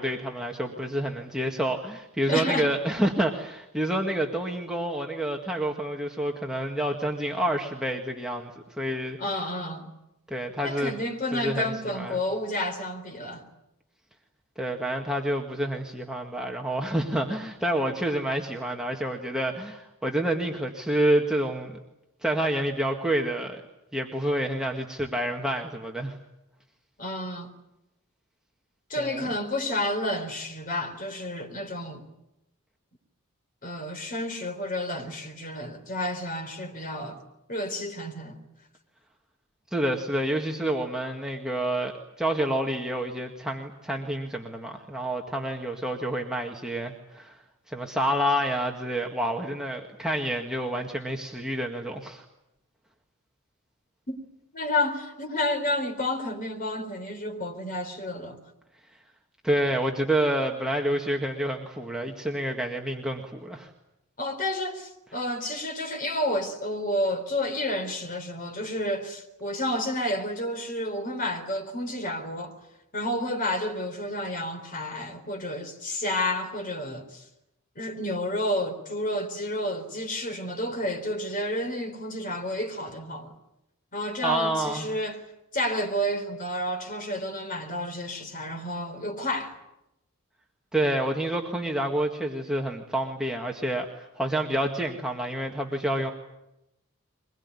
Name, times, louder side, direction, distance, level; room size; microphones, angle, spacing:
voice 1, 0.0-8.5 8.8-9.2 10.3-11.0 11.3-12.2 14.6-21.8 22.2-23.6 23.9-26.2 29.0-29.3 39.7-52.2 59.4-63.7 84.2-84.9 90.7-96.1, right 1 dB, 5° right, 1.8 m, -28 dB
voice 2, 2.3-2.7 9.2-9.9 10.6-13.4 27.0-27.5 28.9-32.0 33.6-37.2 37.5-38.4 54.1-54.2 54.5-58.4 64.2-72.6 72.9-77.2 77.8-83.4 83.9-85.2 85.5-89.5, left 1 dB, 40° left, 3.9 m, -30 dB
23.5 x 21.0 x 9.8 m
head